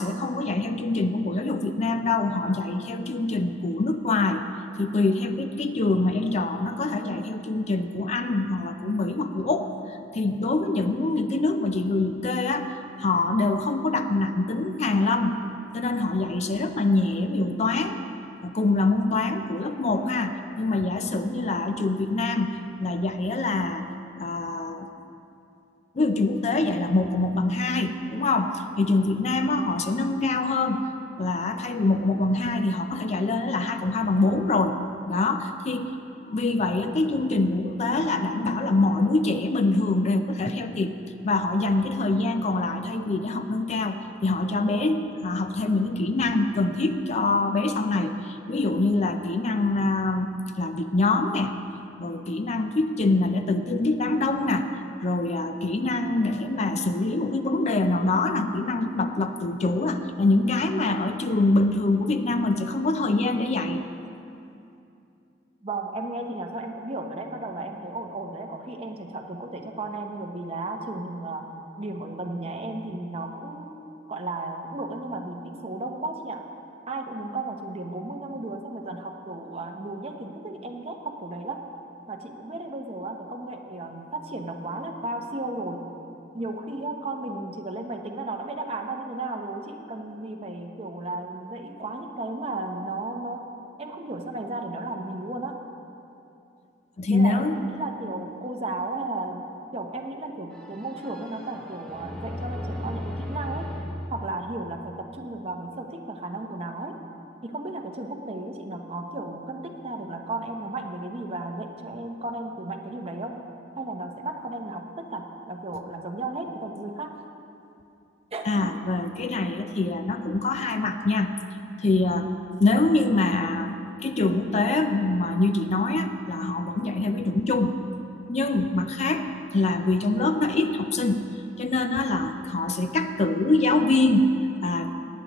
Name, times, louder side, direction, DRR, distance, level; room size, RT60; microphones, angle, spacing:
voice 1, 0.0-4.4 4.8-15.4 15.7-18.0 18.4-23.9 24.2-24.9 25.9-30.9 31.2-34.8 35.1-35.9 36.2-41.0 41.2-50.3 50.6-51.6 52.0-54.7 55.0-63.8 97.0-97.6 118.5-121.3 121.8-122.3 122.6-127.8 128.3-131.3 131.6-134.3 134.6-134.9, left 2 dB, 40° left, 8 dB, 0.4 m, -25 dB
voice 2, 65.6-71.5 71.8-73.8 74.1-76.4 76.9-81.6 82.1-85.8 86.3-93.4 93.8-95.5 97.1-99.5 99.7-103.7 104.1-107.0 107.4-113.3 113.7-117.1 118.3-118.7, right 2 dB, 35° right, 3 dB, 0.8 m, -34 dB
sound 1, 100.5-105.3, left 1 dB, 5° left, 1.0 m, -36 dB
18.5 x 9.5 x 3.0 m, 2.7 s
head